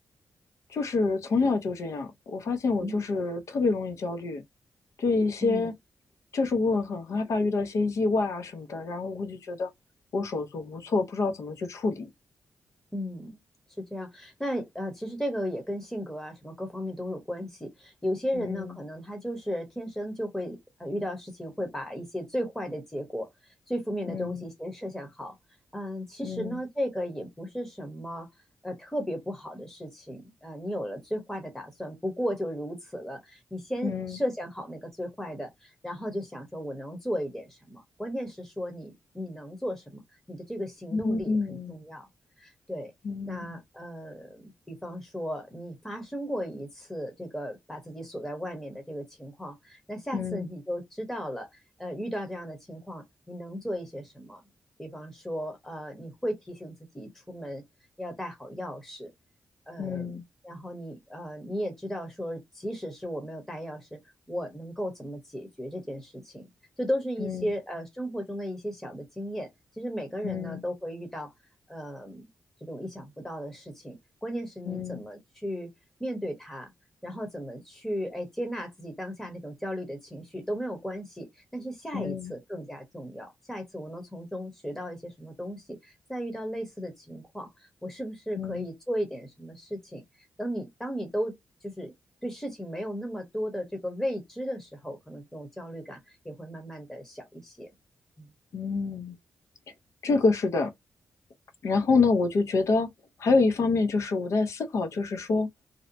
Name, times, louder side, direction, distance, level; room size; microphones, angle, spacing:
voice 1, 0.7-4.4 5.0-5.7 6.3-9.7 10.1-12.1 18.4-18.7 24.1-24.5 26.2-26.6 33.8-34.2 40.9-41.7 43.0-43.6 50.1-50.5 59.8-60.2 67.2-67.5 70.2-70.6 74.6-75.0 81.9-82.3 88.4-88.7 98.5-99.1 100.0-100.7 101.6-102.9 103.2-105.5, left 3 dB, 70° left, 0.7 m, -27 dB
voice 2, 12.9-13.4 13.8-25.4 25.7-28.3 28.6-40.0 40.3-42.1 42.4-42.9 43.3-51.5 51.8-54.4 54.8-57.6 58.0-59.1 59.7-60.2 60.4-64.0 64.3-66.5 66.8-71.3 71.7-72.3 72.6-75.7 76.0-76.7 77.0-91.3 91.6-91.9 92.2-97.7 98.2-98.3, equal, 5° left, 0.9 m, -35 dB
2.7 x 2.2 x 2.6 m
cardioid pair, 80°, 5 cm